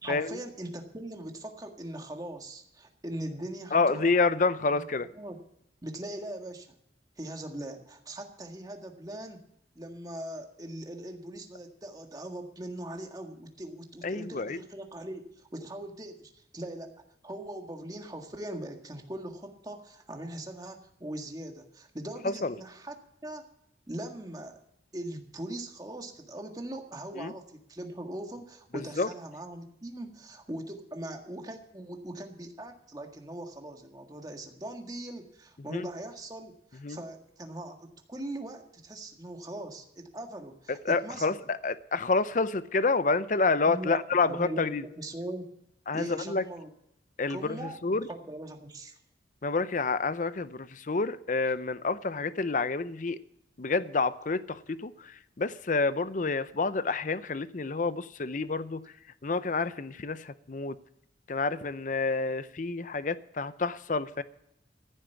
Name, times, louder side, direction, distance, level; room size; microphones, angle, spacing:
voice 1, 0.0-4.2 4.6-4.8 5.1-5.4 5.8-6.7 7.2-9.4 9.7-16.9 17.2-23.4 23.9-24.5 24.9-41.3 43.6-45.5 45.9-46.7 47.3-47.8 48.1-49.0, right 1 dB, 20° right, 1.7 m, -40 dB
voice 2, 3.7-5.1 14.0-14.6 22.2-22.5 27.2-27.3 28.7-29.1 35.7-35.9 36.8-37.0 40.7-44.9 45.9-46.4 47.2-48.1 49.4-53.2 53.6-58.8 59.2-60.8 61.3-64.2, left 3 dB, 45° left, 0.6 m, -28 dB
15.0 x 7.3 x 8.2 m
head